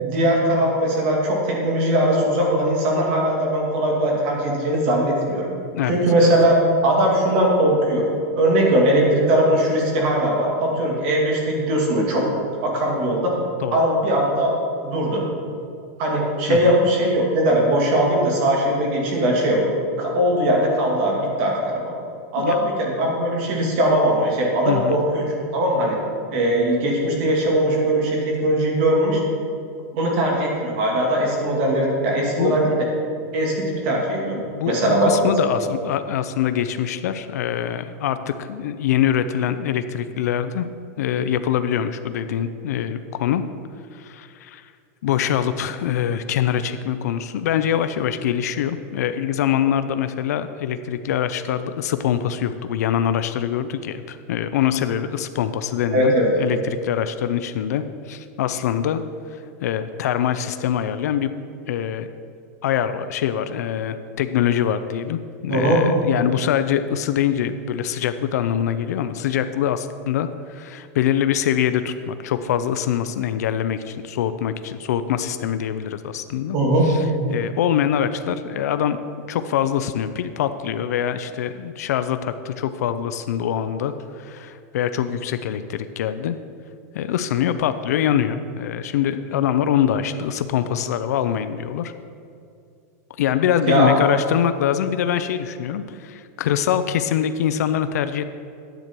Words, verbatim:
Diğer taraf mesela çok teknolojiyle arası uzak olan insanlar hala da ben kolay kolay tercih edeceğini zannetmiyorum. Evet. Çünkü mesela adam şundan korkuyor. Örnek veriyorum, elektrikli arabanın şu riski hala var. Atıyorum E beşte gidiyorsun da çok akan bir yolda. Araba bir anda durdu. Hani şey yok, şey yok. Ne derler? Boşalayım da sağ şeride geçeyim de şey yok. Olduğu yerde kaldı abi. Bitti artık araba. Adam bir kere ben böyle bir şey riski alamam. Şey, adam korkuyor çünkü. Tamam hani e, geçmişte yaşamamış böyle bir şey, teknolojiyi görmüş. Onu tercih etmiyor. Hala da eski modelleri, yani eski model değil de eski tipi tercih ediyor. Bu mesela kısmı da aslında, aslında geçmişler. Ee, artık yeni üretilen elektriklilerde e, yapılabiliyormuş bu dediğin e, konu. Boşa alıp e, kenara çekme konusu. Bence yavaş yavaş gelişiyor. E, ilk zamanlarda mesela elektrikli araçlarda ısı pompası yoktu. Bu yanan araçları gördük ya hep. E, onun sebebi ısı pompası denilen evet, evet. elektrikli araçların içinde aslında e, termal sistemi ayarlayan bir e, ayar var, şey var, e, teknoloji var diyelim. E, yani bu sadece ısı deyince böyle sıcaklık anlamına geliyor ama sıcaklığı aslında belirli bir seviyede tutmak, çok fazla ısınmasını engellemek için, soğutmak için, soğutma sistemi diyebiliriz aslında. E, olmayan araçlar, e, adam çok fazla ısınıyor, pil patlıyor veya işte şarja taktı, çok fazla ısındı o anda veya çok yüksek elektrik geldi. E, ısınıyor, patlıyor, yanıyor. E, şimdi adamlar onu da açtı, ısı pompasız araba almayın diyorlar. Yani biraz bilmek, ya. araştırmak lazım. Bir de ben şey düşünüyorum, kırsal kesimdeki insanların tercih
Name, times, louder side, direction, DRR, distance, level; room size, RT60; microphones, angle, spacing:
voice 1, 0.0-5.5 5.9-8.1 8.4-12.3 12.6-13.3 13.7-14.5 14.8-15.2 16.0-19.6 20.0-21.9 22.3-25.2 25.5-26.0 26.3-29.2 29.9-32.8 33.3-34.4 34.7-35.5 55.9-56.3 65.5-65.8 76.5-76.9 93.7-93.9, right 1 dB, 45° right, -1 dB, 2.3 m, -20 dB
voice 2, 5.7-6.3 13.6-13.8 16.5-16.7 22.4-22.6 24.6-25.0 32.2-32.6 34.4-40.7 41.0-43.4 43.9-44.7 45.0-59.0 59.3-61.3 61.7-62.1 62.6-76.6 76.9-77.0 77.3-79.0 79.3-86.4 86.9-91.9 93.2-98.2, left 9 dB, 75° left, 11 dB, 0.5 m, -24 dB
10.5 x 8.1 x 4.5 m, 2.4 s
supercardioid pair, 175°, 9 cm